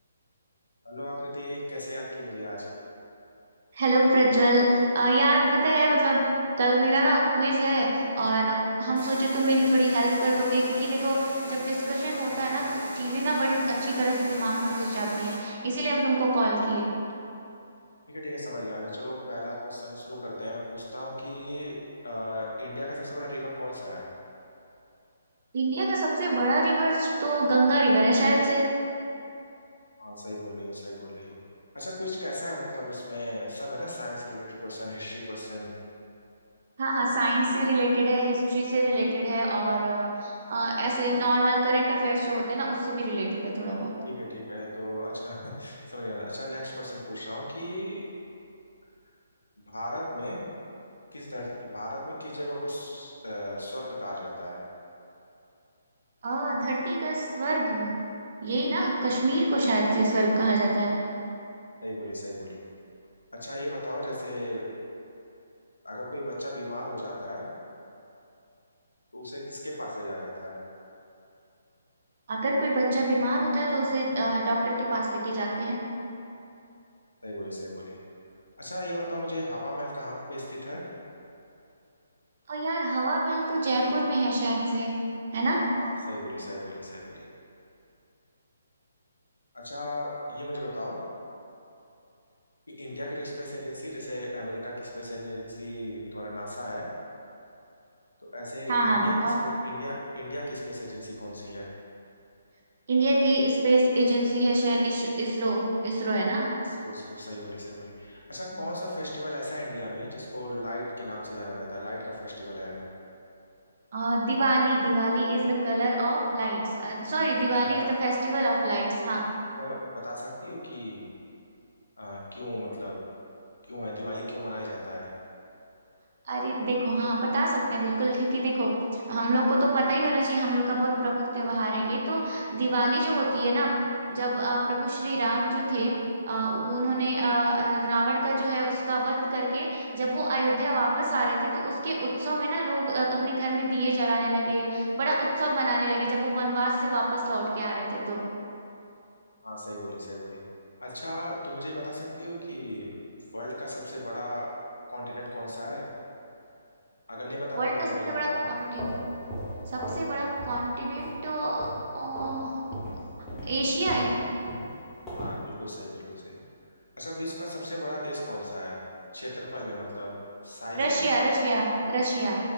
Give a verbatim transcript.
Hello Prajwal. अ, यार पता है मतलब कल मेरा ना क्विज है और हम सोचे तुम मेरी थोड़ी हेल्प कर दोगे क्योंकि देखो जब डिस्कशन होता है ना तो चीजें ना बड़ी अच्छी तरह से दिमाग में घुस जाती हैं। इसीलिए हम तुमको कॉल किए। ठीक है ठीक है, समझ गया मैं। चलो पहला क्वेश्चन शुरू करते हैं। पूछता हूँ कि आ, इंडिया का सबसे बड़ा रिवर कौन सा है? इंडिया का सबसे बड़ा रिवर तो गंगा रिवर है शायद से। हाँ, सही बोली हो, सही बोली हो। अच्छा, कुछ कैसा है मतलब इसमें सब है ना, science related question, history question? हाँ हाँ, साइंस से रिलेटेड है, हिस्ट्री से रिलेटेड है और अ, अ, ऐसे नॉर्मल करंट अफेयर्स जो होते हैं ना उससे भी रिलेटेड है थोड़ा बहुत। ठीक है ठीक है, तो अच्छा समझ गया मैं। अच्छा, नेक्स्ट क्वेश्चन पूछ रहा हूँ कि भारत में किस धरती भारत में किस जगह को स- अ, स्वर्ग कहा जाता है? आ धरती का स्वर्ग, यही ना कश्मीर को शायद से स्वर्ग कहा जाता है। सही बोली, सही बोली। अच्छा, ये बताओ, जैसे अगर कोई बच्चा बीमार हो जाता है तो उसे किसके पास ले जाया जाता है? अगर कोई बच्चा बीमार होता है तो उसे अ, डॉक्टर के पास लेके जाते हैं। सही बोली, सही बोली। अच्छा, ये बताओ मुझे, हवा महल कहाँ पे स्थित है? और यार हवा महल तो जयपुर में है शायद से, है ना। हाँ, सही बोली, सही बोली, सही बोली। अच्छा, ये मुझे बताओ कि इंडिया की जो स्पेस एजेंसी, जैसे अमेरिका की स्पेस एजेंसी तुम्हारा नासा है, तो ऐसे ही हाँ हाँ इंडिया की बताओ। स्पे, इंडिया इंडिया की स्पेस एजेंसी कौन सी है? इंडिया की स्पेस एजेंसी है शायद इस, इसरो। इसरो है ना। इसरो, इसरो, सही बोली, सही बोली। अच्छा, कौन सा फेस्टिवल ऐसा है इंडिया में जिसको लाइट के नाम से जाना जाता है, लाइट का फेस्टिवल है? अ, Diwali, Diwali is the colour of lights. Sorry, Diwali is the हाँ, फेस्टिवल ऑफ लाइट्स, हाँ। तो आप बता सकती हो कि आ, क्यों, मतलब क्यों है, दिवाली क्यों मनाया जाता है? अरे देखो, हाँ बता सकते हैं बिल्कुल, क्योंकि देखो हम लोग को तो पता ही होना चाहिए, हम लोग का बहुत प्रमुख त्योहार है ये तो। दिवाली जो होती है ना, जब अ, प्रभु श्री राम जो थे, अ, उन्होंने अ, रावण का जो है उसका वध करके जब वो अयोध्या वापस आ रहे थे तो उसके उत्सव में ना लोग अ, अपने घर में दिए जलाने लगे, बड़ा उत्सव मनाने लगे जब वो वनवास से वापस लौट के आ रहे थे तो। हाँ, सही बोली, सही बोली। अच्छा, तो मुझे ये बता सकती हो कि वर्ल्ड का सबसे बड़ा कॉन्टिनेंट कौन सा है? अगर नहीं बता वर्ल्ड पाओगे का तो मैं सबसे बड़ा बता रहा हूँ। कॉन्टिनेंट, सबसे बड़ा कॉन्टिनेंट एशिया है। हाँ, बिल्कुल सही, बिल्कुल सही। अच्छा, विश्व का सबसे बड़ा देश कौन सा है, क्षेत्रफल में, मतलब साइज में? Russia, Russia, Russia.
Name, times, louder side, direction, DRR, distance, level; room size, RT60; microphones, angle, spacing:
voice 1, 0.8-2.7 18.1-21.8 22.0-24.0 30.0-31.4 31.7-35.7 44.0-48.1 49.7-50.4 51.1-54.6 61.8-62.6 63.3-64.7 65.8-67.5 69.1-70.6 77.2-78.0 78.6-80.8 85.7-87.3 89.5-91.0 92.8-96.9 98.3-101.7 106.4-112.8 117.5-117.9 119.6-121.1 122.0-123.0 123.7-125.1 149.4-150.4 150.8-153.0 153.3-154.5 154.9-155.9 157.1-158.5 159.7-159.9 165.2-166.4 167.0-168.8 169.1-170.1 170.4-171.0, left 1 dB, 75° left, -3 dB, 0.5 m, -36 dB
voice 2, 3.7-6.2 6.6-16.9 25.5-28.7 36.8-43.9 56.2-57.9 58.4-61.0 72.3-75.8 82.5-84.9 85.3-85.6 98.7-99.4 102.9-106.5 113.9-119.2 126.3-133.7 134.1-136.0 136.3-148.2 157.6-157.7 158.1-158.9 159.7-161.7 161.9-162.6 163.4-164.2 170.7-172.4, right 1 dB, 50° right, -2 dB, 0.4 m, -25 dB
sound 1, 8.9-15.3, equal, 85° right, 1.2 m, -40 dB
sound 2, 158.6-160.1 160.4-160.7 161.0-161.8 162.1-162.4 162.7-165.4, equal, 10° left, 0.6 m, -37 dB
3.1 x 2.3 x 2.2 m, 2.7 s
figure-of-eight pair, 135°, 0 cm